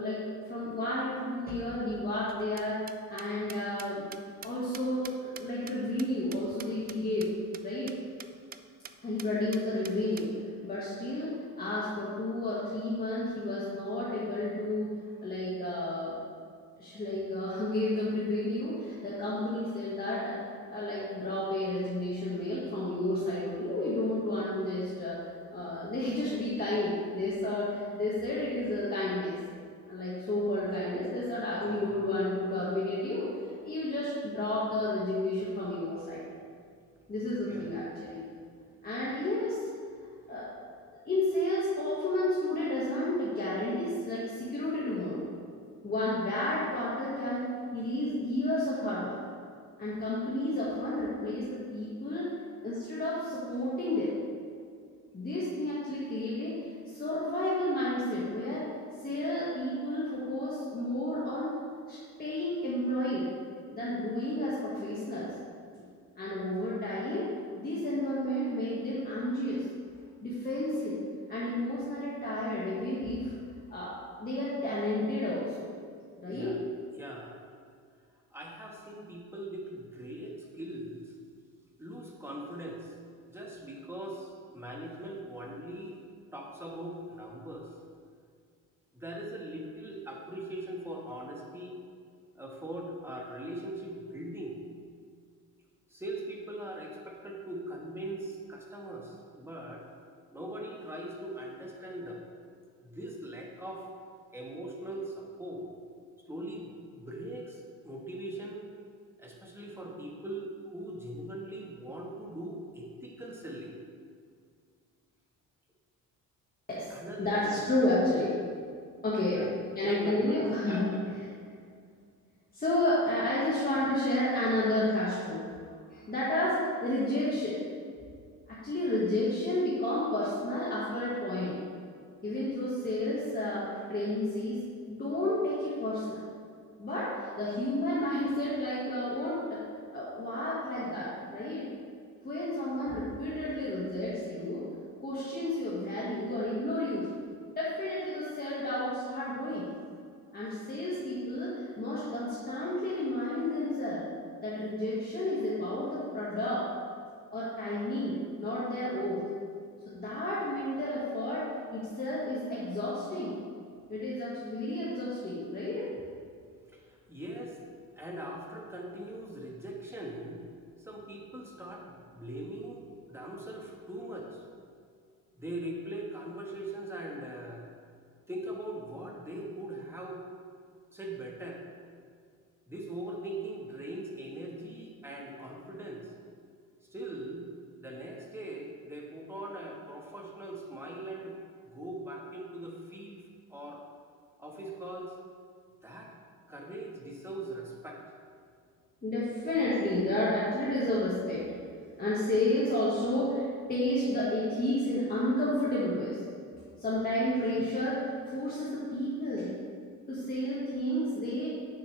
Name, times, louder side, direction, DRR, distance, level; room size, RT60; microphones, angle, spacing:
voice 1, 0.0-2.8 3.1-4.0 4.4-7.3 7.6-7.9 9.0-10.3 10.6-14.9 15.2-16.2 16.8-29.4 29.9-36.2 37.1-38.2 38.8-39.6 40.3-40.5 41.1-45.2 45.8-49.2 49.8-52.3 52.6-54.1 55.1-58.7 59.0-61.5 61.9-63.3 63.7-65.3 65.7-65.8 66.2-67.3 67.6-69.7 70.2-71.0 71.3-73.3 73.7-73.9 74.2-75.7 76.2-76.5 116.7-116.9 117.2-118.3 119.0-119.5 119.8-120.9 122.5-125.4 125.9-127.6 128.5-131.6 132.2-134.6 134.9-136.2 136.8-139.6 139.9-141.7 142.2-144.6 145.0-147.1 147.5-149.7 150.3-154.0 154.4-156.6 157.3-159.2 159.9-163.3 163.9-165.9 199.0-201.4 202.0-206.2 206.8-209.5 210.1-211.5, left 1 dB, 25° left, -8 dB, 1.8 m, -31 dB
sound 1, 2.3-7.0 7.2-7.3 7.5-7.6 7.9-8.0 8.2-8.6 8.8-8.9 9.2-10.3, right 8 dB, 25° right, 0.4 m, -45 dB
voice 2, 76.3-76.6 77.0-77.4 78.3-81.2 81.8-82.9 83.3-86.0 86.3-87.7 88.9-91.8 92.3-94.6 95.9-99.9 100.3-102.3 102.8-103.9 104.3-105.7 106.3-108.7 109.2-113.8 116.9-117.6 119.3-119.5 119.8-121.4 166.7-167.6 168.0-170.4 170.8-174.4 175.4-177.6 178.3-180.2 180.9-181.6 182.6-186.1 186.9-187.5 187.8-191.3 191.7-193.2 193.5-193.8 194.4-195.1 195.8-196.2 196.5-198.0, right 1 dB, 5° right, -1 dB, 1.5 m, -41 dB
9.6 x 6.9 x 3.4 m, 2.2 s
cardioid pair, 105°, 35 cm